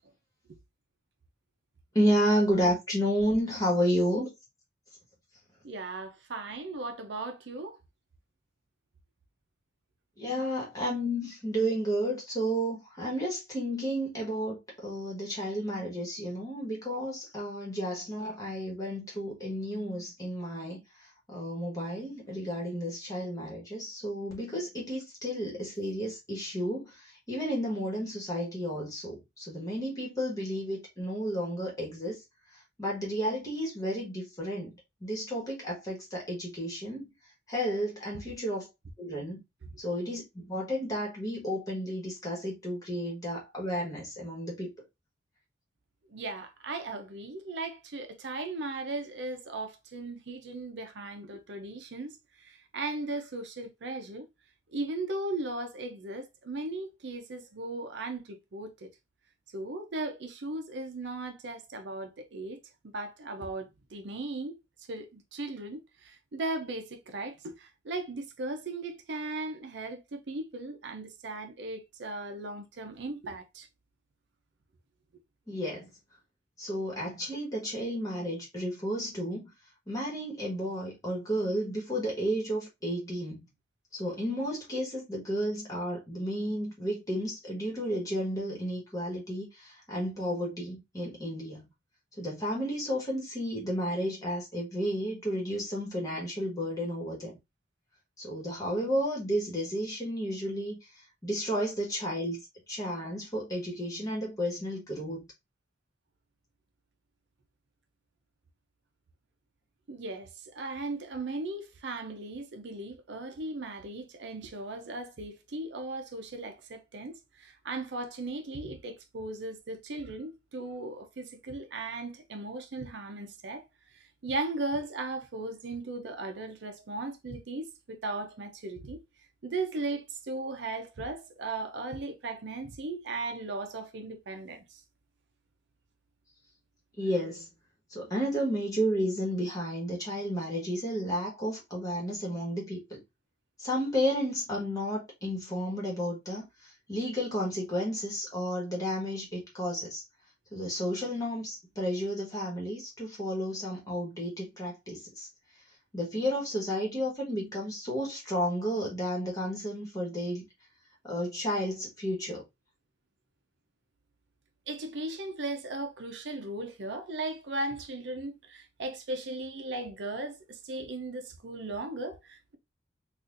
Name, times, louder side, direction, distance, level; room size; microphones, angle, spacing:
voice 1, 1.9-4.3 10.2-32.2 32.5-37.1 37.5-38.7 39.0-39.4 39.8-44.7 75.5-75.9 76.6-79.5 79.9-83.5 83.9-91.7 92.2-97.3 98.2-100.8 101.2-102.4 102.7-105.3 137.0-137.5 137.9-143.0 143.6-150.0 150.5-155.3 155.9-160.4 161.0-162.4, equal, 20° left, 1.4 m, -32 dB
voice 2, 5.6-7.8 46.1-54.3 54.7-58.9 59.5-62.6 62.8-64.6 64.9-73.7 109.9-123.6 123.9-129.0 129.4-134.8 164.7-172.6, right 2 dB, 65° right, 0.5 m, -37 dB
4.1 x 2.4 x 2.5 m
head